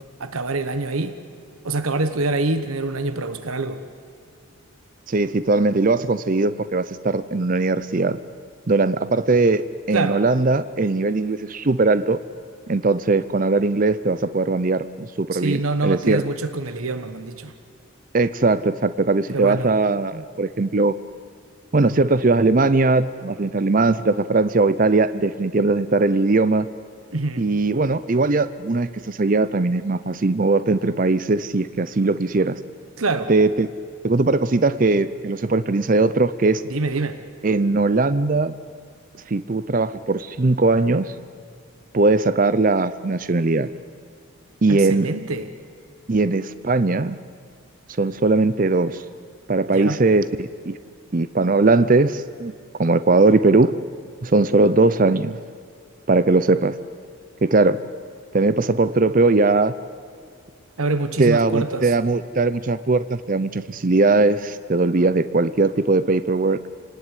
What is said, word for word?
acabar el año ahí. O sea, acabar de estudiar ahí y tener un año para buscar algo. Sí, sí, totalmente. Y lo vas a conseguir porque vas a estar en una universidad de Holanda. Aparte, en Claro. Holanda el nivel de inglés es súper alto, entonces con hablar inglés te vas a poder bandear súper Sí, bien. no, no Es batallas decir, mucho con el idioma, me han dicho. exacto, exacto. En cambio, si Qué te vas bueno. a, por ejemplo, bueno, a ciertas ciudades de Alemania, vas a necesitar alemán, si te vas a Francia o Italia, definitivamente vas a necesitar el idioma. Y bueno, igual ya una vez que estás allá también es más fácil moverte entre países si es que así lo quisieras. Claro. Te, te, te cuento un par de cositas que, que lo sé por experiencia de otros, que es Dime, dime. en Holanda, si tú trabajas por cinco años, puedes sacar la nacionalidad. Y en, Excelente. y en España son solamente dos. Para Ya. países hi- hispanohablantes como Ecuador y Perú, son solo dos años, para que lo sepas. Que claro, tener pasaporte europeo ya Abre te muchísimas da, mu- te da, puertas. mu- te abre muchas puertas, te da muchas facilidades, te olvidas de cualquier tipo de paperwork.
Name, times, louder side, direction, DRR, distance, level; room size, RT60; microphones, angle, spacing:
voice 1, 0.2-1.2 1.6-3.8 9.9-10.2 15.3-17.5 19.3-19.7 27.1-27.5 33.0-33.3 36.7-37.2 44.7-45.5 49.7-50.0 60.8-61.9, right 3 dB, 90° right, 10 dB, 1.2 m, -25 dB
voice 2, 5.1-8.2 8.7-12.2 12.7-16.2 18.1-21.0 21.7-26.7 27.4-32.6 33.3-33.7 34.0-36.6 37.4-38.5 39.3-41.1 41.9-43.7 44.6-45.1 46.1-47.2 48.0-49.0 49.5-50.8 51.1-52.5 52.8-53.7 54.2-55.4 56.1-56.7 57.4-57.8 58.3-59.7 61.2-66.6, right 3 dB, 40° right, 14 dB, 0.6 m, -19 dB
28.0 x 18.5 x 9.9 m, 2.2 s
head